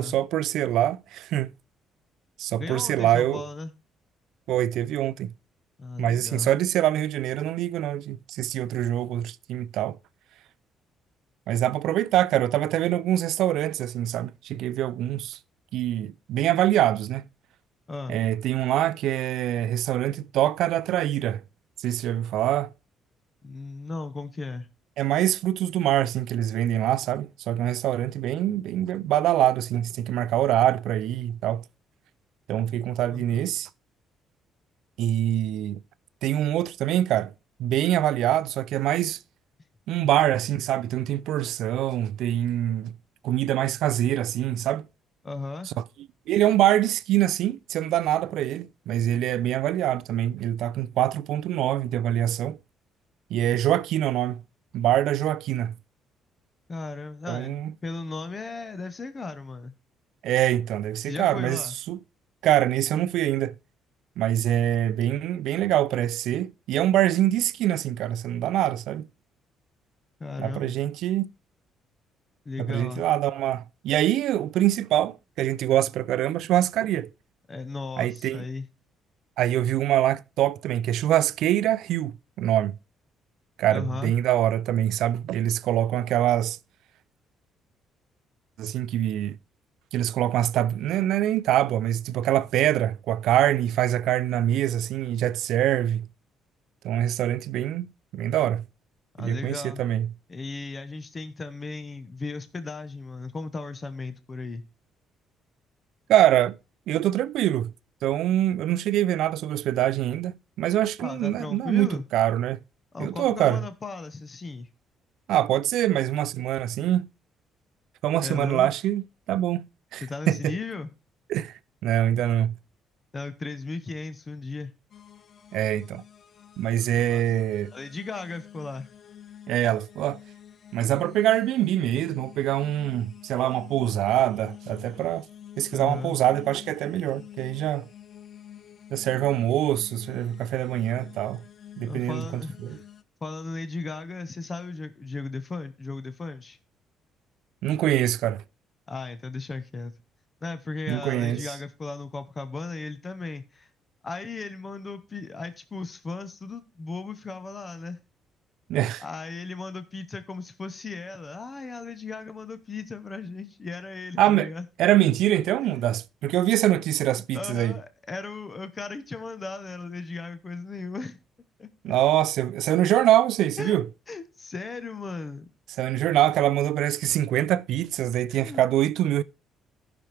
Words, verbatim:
só por ser lá, só por Ganhou ser ontem lá São eu. Paulo, né? Oi, teve ontem. Ah, Mas assim, só legal. de ser lá no Rio de Janeiro eu não ligo, não, de assistir outro jogo, outro time e tal. Mas dá pra aproveitar, cara. Eu tava até vendo alguns restaurantes, assim, sabe? Cheguei a ver alguns que bem avaliados, né? Ah, É, tem um lá que é restaurante Toca da Traíra. Não sei se você já ouviu falar. não, como que é? É mais frutos do mar, assim, que eles vendem lá, sabe? Só que é um restaurante bem, bem badalado, assim. Você tem que marcar horário pra ir e tal. Então, fiquei com vontade de ir Aham. nesse. E tem um outro também, cara, bem avaliado, só que é mais um bar, assim, sabe? Então tem porção, tem comida mais caseira, assim, sabe? Aham. Só que ele é um bar de esquina, assim, você não dá nada pra ele, mas ele é bem avaliado também. Ele tá com quatro ponto nove de avaliação e é Joaquina o nome. Bar da Joaquina. Cara, ah, Então, pelo nome é, deve ser caro, mano. é, então, deve Você ser já caro, foi mas, lá? su- cara, nesse eu não fui ainda. Mas é bem, bem legal, parece ser. E é um barzinho de esquina, assim, cara, você não dá nada, sabe? Dá pra Caramba, gente, dá pra gente ir legal. lá dar uma. E aí, o principal, que a gente gosta pra caramba, é churrascaria. É, Aí nossa, tem. aí. Aí eu vi uma lá top também, que é Churrasqueira Rio, o nome. Cara, Aham. bem da hora também, sabe? Eles colocam aquelas, assim, que, que eles colocam as tábuas, não é não é nem tábua, mas tipo aquela pedra com a carne e faz a carne na mesa, assim, e já te serve. Então é um restaurante bem, bem da hora. Ah, Queria conhecer legal. também. E a gente tem que também ver hospedagem, mano. Como tá o orçamento por aí? Cara, eu tô tranquilo. Então, eu não cheguei a ver nada sobre hospedagem ainda, mas eu acho que Ah, tá não é, não é muito tranquilo? caro, né? Ah, o Eu tô, cara. Copacabana Palace, assim. Ah, pode ser, mais uma semana assim. Ficar uma É semana lá, louco. acho que tá bom. Você tá nesse nível? Não, ainda não. Não, três mil e quinhentos um dia. É, então. Mas Nossa. é. A Lady Gaga ficou lá. É ela. Ó, mas dá pra pegar Airbnb mesmo, ou pegar um, sei lá, uma pousada. Até pra pesquisar uma Aham. pousada, que eu acho que é até melhor. Porque aí já, já serve almoço, serve café da manhã e tal. Eu Dependendo do quanto Falando, for. falando Lady Gaga, você sabe o Diego Diego Defante? Diogo Defante? Não conheço, cara. Ah, então deixa quieto. Não, é porque Não a Lady conheço. Gaga ficou lá no Copacabana e ele também. Aí ele mandou. pi- Aí, tipo, os fãs, tudo bobo, ficava lá, né? Aí ele mandou pizza como se fosse ela. Ai, a Lady Gaga mandou pizza pra gente. E era ele, Ah, tá me- ligado? era mentira então? Das... Porque eu vi essa notícia das pizzas aí. Aham, era o, o cara que tinha mandado, era a Lady Gaga, coisa nenhuma. Nossa, eu- saiu no jornal, não sei, você viu? Sério, mano? Saiu no jornal que ela mandou parece que cinquenta pizzas, daí tinha ficado oito mil.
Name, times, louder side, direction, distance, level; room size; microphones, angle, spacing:
voice 1, 0.0-1.5 2.4-3.5 4.5-5.3 6.0-10.0 11.5-15.4 15.7-17.2 18.1-21.4 21.8-22.7 25.0-31.6 32.5-33.7 35.0-35.8 36.2-37.3 37.6-39.2 39.9-42.9 43.2-44.9 46.3-52.6 53.3-54.4 54.7-55.7 57.3-57.7 60.2-62.0 62.4-63.5 64.2-69.1 70.4-71.3 72.6-77.1 78.0-78.4 79.4-82.8 83.6-86.6 88.6-89.4 89.9-96.1 96.8-97.9 98.1-98.6 99.2-100.1 106.1-106.6 106.9-107.7 108.0-112.6 113.0-113.6 115.3-117.1 118.0-119.0 119.3-119.7 119.9-120.6 121.3-121.5 121.8-122.6 125.5-126.0 126.6-127.7 129.5-130.2 130.7-135.3 135.6-137.9 138.9-141.4 141.8-142.8 147.6-148.4 150.9-151.5 158.7-159.0 164.2-164.5 164.8-167.7 171.8-173.9 175.8-179.2, right 12 dB, 80° right, 0.4 m, -24 dB
voice 2, 2.6-3.7 5.8-6.5 17.9-18.2 23.4-24.7 33.1-33.2 45.2-45.8 56.7-59.7 61.0-61.7 70.2-70.7 72.4-73.0 77.5-78.7 83.7-84.1 99.2-99.8 100.3-104.6 111.0-112.0 112.9-114.7 118.2-118.7 120.0-120.9 123.1-124.7 127.1-127.2 127.7-128.9 135.7-136.1 141.9-142.8 143.2-146.6 148.9-149.9 150.4-153.7 154.0-158.0 159.0-164.7 165.6-165.7 167.3-171.2 171.6-171.9 173.6-173.8 174.1-175.5 178.3-178.7, left 3 dB, 30° left, 0.9 m, -36 dB
sound 1, 124.9-143.0, left 10 dB, 50° left, 0.5 m, -48 dB
14.5 x 6.0 x 3.4 m
cardioid pair, 100°, 0 cm